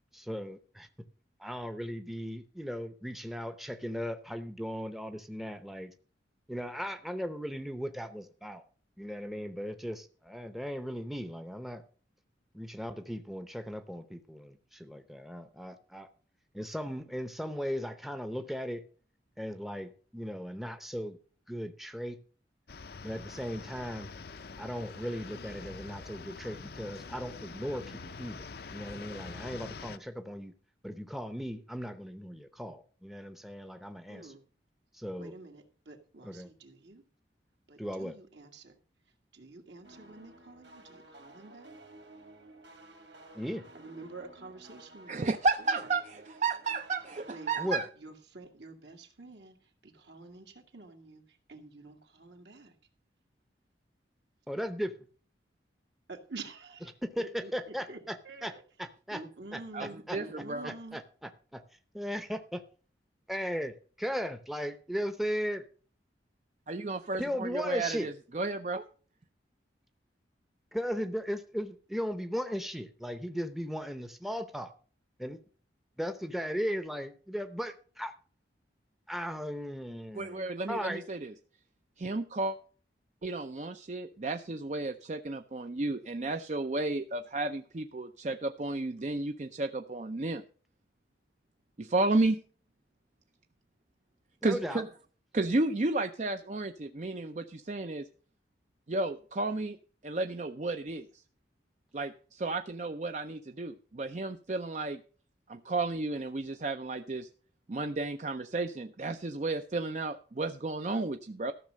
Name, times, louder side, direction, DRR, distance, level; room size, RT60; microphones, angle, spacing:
voice 1, 0.1-0.9 1.4-5.9 6.5-8.6 9.0-11.8 12.5-16.1 16.5-18.8 19.4-21.2 21.5-22.2 23.0-24.1 24.6-30.5 30.8-34.3 34.9-35.3 36.2-36.5 37.8-38.2 43.3-43.7 47.6-47.9 54.5-55.0 57.0-58.5 58.8-59.2 59.5-60.2 60.6-61.6 61.9-62.6 63.3-65.7 67.1-68.1 70.7-74.7 75.2-75.4 76.0-78.1 79.1-81.0 94.4-94.8, equal, ahead, 8 dB, 0.7 m, -37 dB
sound 1, 22.7-30.0, left 4 dB, 55° left, 0.6 m, -45 dB
voice 2, 34.1-34.4 35.2-37.0 37.7-38.8 39.3-41.8 43.7-45.3 45.6-45.9 47.3-47.7 48.0-49.6 49.8-52.7 56.1-56.9 57.2-57.5 57.9-58.0 58.2-58.6 59.1-61.0, right 3 dB, 70° right, 4 dB, 2.0 m, -48 dB
sound 2, 39.8-47.7, right 2 dB, 85° right, 3.0 m, -53 dB
voice 3, 45.1-47.9 59.7-60.7 66.7-68.8 80.1-81.3 82.0-82.6 83.2-90.4 91.8-92.4 94.4-94.9 95.3-98.1 98.9-99.8 100.0-101.1 101.9-105.0 105.5-107.3 107.7-111.5, right 2 dB, 40° right, 8 dB, 0.5 m, -32 dB
14.0 x 6.5 x 6.3 m, 0.42 s
head